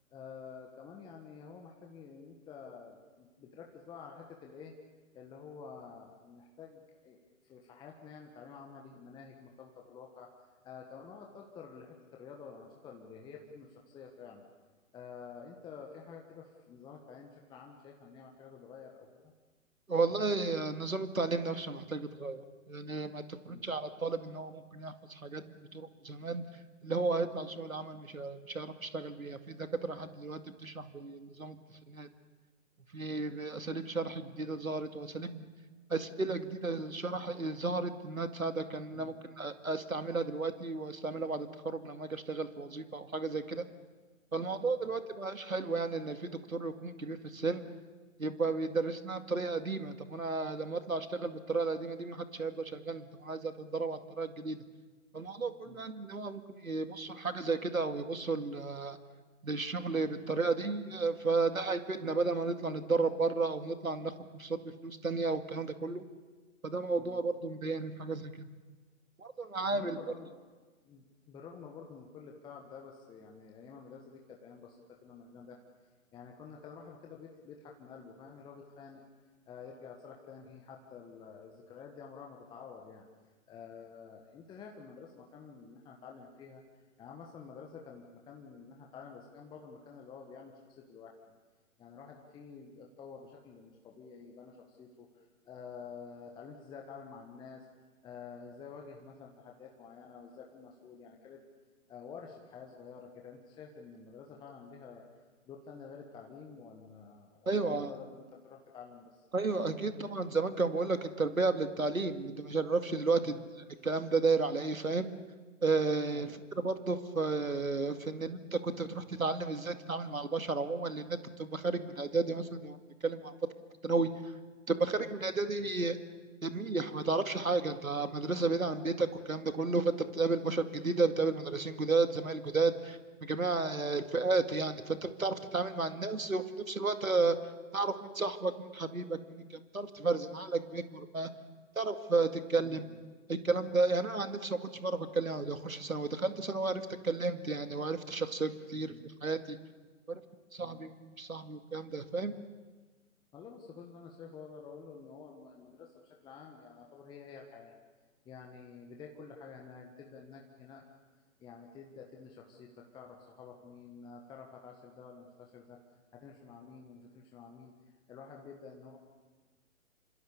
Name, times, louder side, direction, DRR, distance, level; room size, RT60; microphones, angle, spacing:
voice 1, 0.1-4.7 5.1-14.5 14.9-19.3 23.5-23.6 38.9-39.2 44.8-44.9 55.6-55.9 67.0-67.2 69.7-70.3 70.8-75.6 76.1-79.0 79.5-83.1 83.5-91.1 91.8-97.7 98.0-101.4 101.9-109.3 113.2-113.4 116.1-116.5 125.6-125.7 142.6-143.0 148.7-149.0 150.6-150.8 153.3-157.8 158.2-160.8 161.4-165.8 166.1-169.0, left 6 dB, 10° left, 1 dB, 1.6 m, -50 dB
voice 2, 19.9-26.4 26.8-32.1 32.9-35.4 35.9-43.6 44.3-47.6 48.2-54.7 55.1-59.0 59.4-66.0 66.6-68.5 69.2-70.0 107.5-107.9 109.3-113.4 113.8-115.1 115.6-116.3 116.6-122.8 123.0-123.3 123.8-124.3 124.7-126.0 126.4-137.4 137.7-141.3 141.8-142.8 143.3-149.6 150.1-150.2 150.5-152.3, right 3 dB, 85° right, 8 dB, 2.3 m, -33 dB
28.5 x 26.0 x 7.1 m, 1.3 s
figure-of-eight pair, 130°, 41 cm